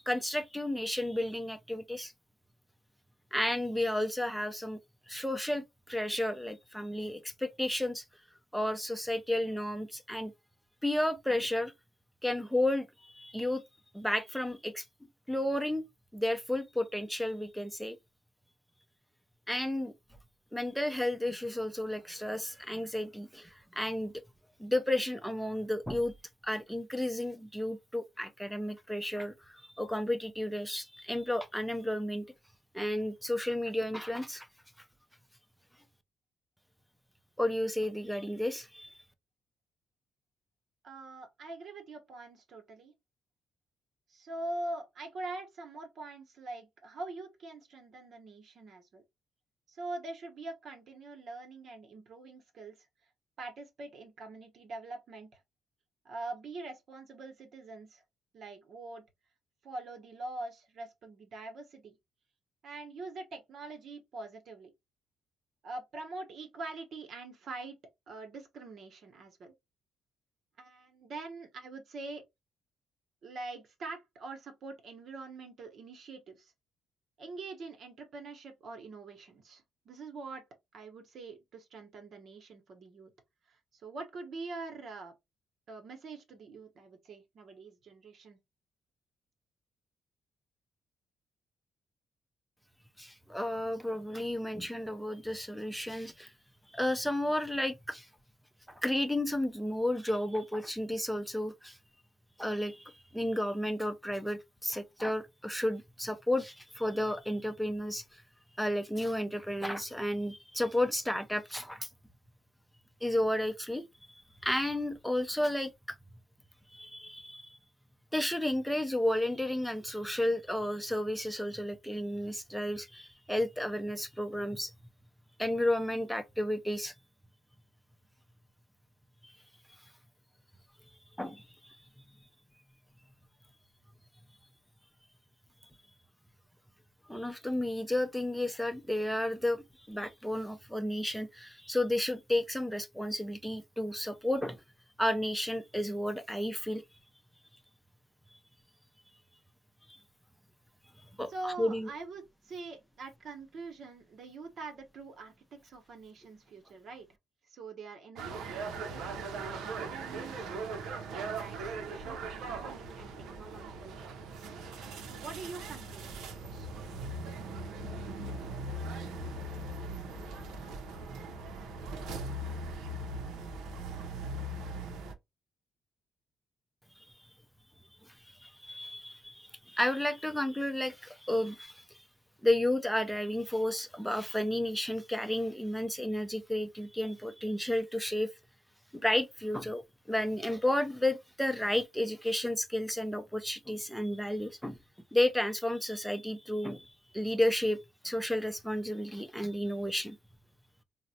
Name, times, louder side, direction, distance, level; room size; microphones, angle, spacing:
voice 1, 0.1-2.1 3.3-4.8 5.1-8.0 8.5-10.3 10.8-11.7 12.2-13.6 13.9-14.8 15.3-15.9 16.1-18.0 19.5-19.9 20.5-24.1 24.6-26.1 26.4-32.2 32.7-34.5 37.4-39.0 93.0-96.3 96.7-98.1 98.8-101.8 102.4-108.2 108.6-111.9 113.0-113.9 114.4-116.0 116.7-117.5 118.1-124.7 125.4-126.9 129.2-129.3 131.2-131.8 137.1-144.6 145.0-146.8 149.9-150.0 151.2-151.9 178.2-181.8 182.4-188.3 188.9-189.8 190.1-194.8 195.1-197.8 198.0-200.2, left 1 dB, ahead, 0.6 m, -32 dB
voice 2, 40.8-42.9 44.1-49.0 49.7-52.8 53.4-55.4 56.0-58.0 58.3-59.0 59.6-62.0 62.6-64.7 65.6-67.8 68.1-69.5 70.6-72.2 73.2-76.5 77.2-80.5 80.7-83.1 83.5-85.1 85.7-88.4 151.3-157.1 157.5-160.7 161.1-162.2 162.5-164.5 165.0-166.7, right 3 dB, 60° right, 0.9 m, -44 dB
sound 1, 158.2-175.1, right 2 dB, 85° right, 0.6 m, -40 dB
3.8 x 2.1 x 2.7 m
cardioid pair, 90°, 0 cm